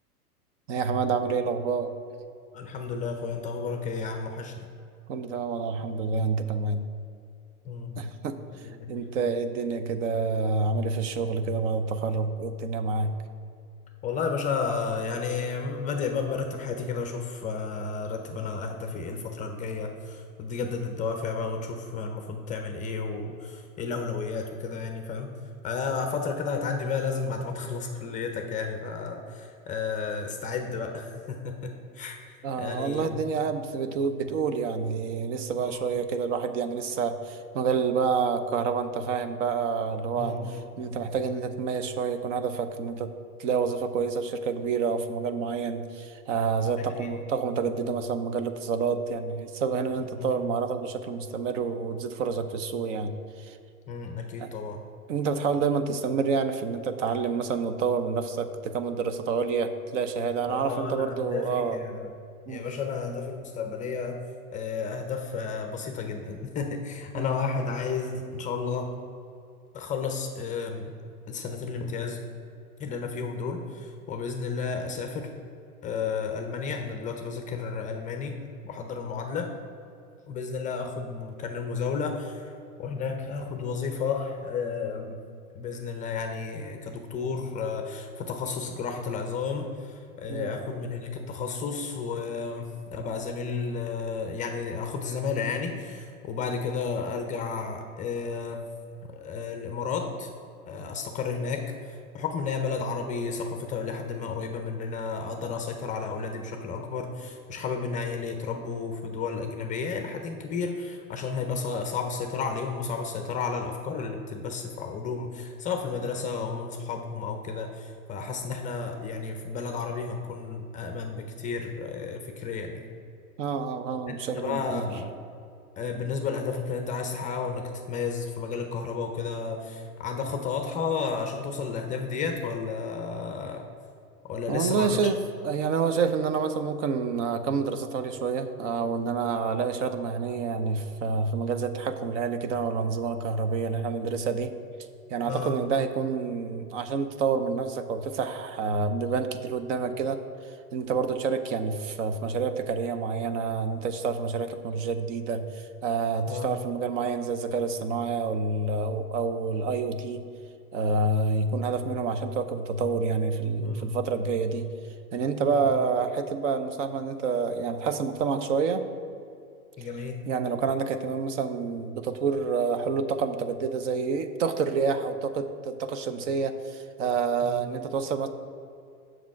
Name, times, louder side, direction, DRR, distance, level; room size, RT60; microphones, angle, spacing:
voice 1, 0.7-1.9 5.1-6.8 8.0-8.3 8.9-13.1 32.4-43.1 43.4-53.6 54.4-54.5 55.1-61.8 62.5-62.7 67.1-67.3 90.3-90.5 123.4-124.9 134.5-135.2 135.4-144.5 145.1-150.2 150.7-160.3 160.7-164.7 165.1-168.8 170.2-178.3, right 5 dB, 55° right, 9 dB, 0.8 m, -28 dB
voice 2, 2.5-4.7 7.6-8.0 8.6-9.0 14.0-25.3 25.6-33.2 35.6-35.8 40.2-40.7 46.8-47.1 50.0-50.4 53.9-54.8 60.5-62.1 62.5-64.3 64.5-68.9 69.7-70.9 71.3-72.2 72.8-75.3 75.8-78.4 78.6-79.5 80.3-82.5 82.8-85.2 85.5-98.6 99.1-100.3 100.7-122.8 124.1-125.1 125.8-133.7 134.3-135.1 145.3-145.5 156.3-156.5 163.6-163.9 165.5-165.7 169.8-170.2 177.4-177.6, left 5 dB, 20° left, 5 dB, 0.5 m, -32 dB
7.3 x 6.2 x 4.6 m, 2.5 s
hypercardioid pair, 110°, 44 cm